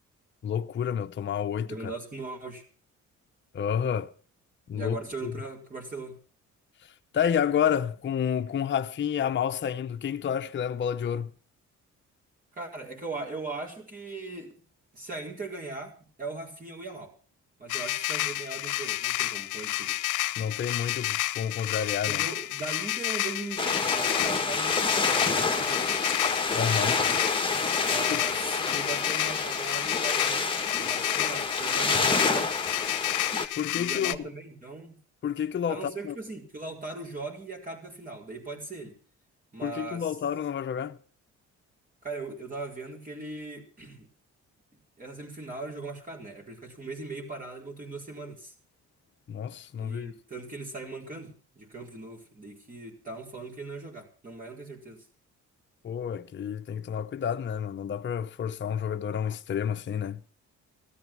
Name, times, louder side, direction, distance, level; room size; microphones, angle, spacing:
voice 1, 0.4-1.9 3.5-4.1 4.7-5.0 5.2-5.3 6.8-11.3 20.4-22.2 26.5-27.0 28.1-28.2 33.6-34.2 35.2-36.1 39.6-41.0 49.3-50.1 55.8-60.2, left 8 dB, 40° left, 0.7 m, -30 dB
voice 2, 1.6-2.6 4.7-6.2 12.5-14.5 14.9-17.1 17.6-20.0 22.1-26.1 27.8-32.5 33.8-35.0 35.7-39.0 39.5-40.1 42.0-44.1 45.0-48.5 49.8-55.1, right 3 dB, 30° right, 4.6 m, -39 dB
sound 1, 17.7-34.2, left 16 dB, 80° left, 0.7 m, -31 dB
sound 2, 23.6-33.5, left 4 dB, 15° left, 1.9 m, -28 dB
14.0 x 13.5 x 6.0 m
cardioid pair, 90°, 30 cm